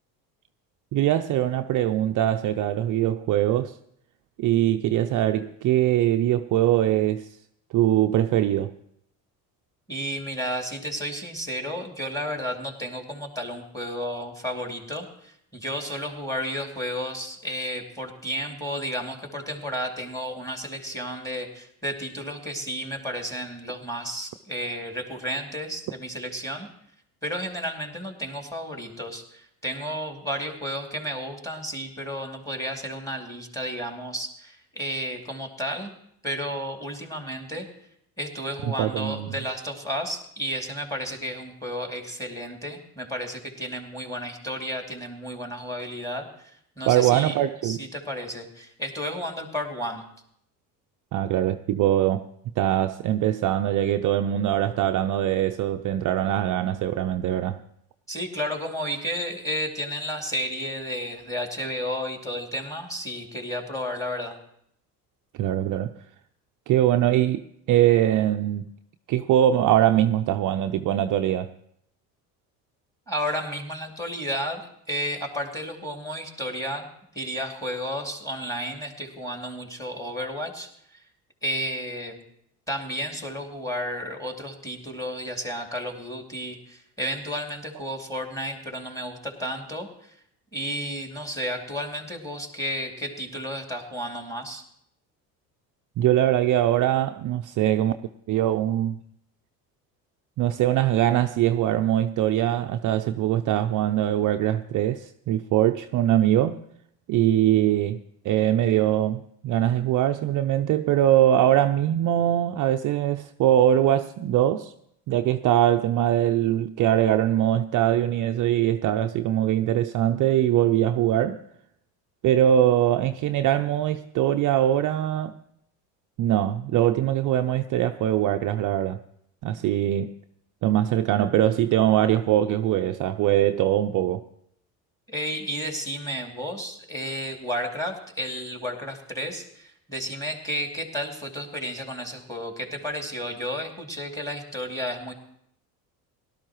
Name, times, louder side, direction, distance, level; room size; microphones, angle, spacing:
voice 1, 0.9-3.7 4.4-7.3 7.7-8.7 38.8-39.3 46.9-47.8 51.1-52.3 52.6-57.6 65.4-65.9 66.7-68.7 69.1-71.5 96.0-97.9 98.3-99.0 100.4-106.6 107.1-114.7 115.1-121.4 122.2-125.3 126.2-129.0 129.4-130.1 130.6-134.2, right 12 dB, 45° right, 0.5 m, -22 dB
voice 2, 9.9-26.7 27.2-35.9 36.2-37.7 38.2-47.4 47.6-50.0 58.1-64.4 73.1-76.9 77.1-81.0 81.4-82.2 82.7-90.2 90.5-94.6 135.1-145.1, equal, 5° left, 2.5 m, -32 dB
17.5 x 12.0 x 3.0 m
hypercardioid pair, 70°, 47 cm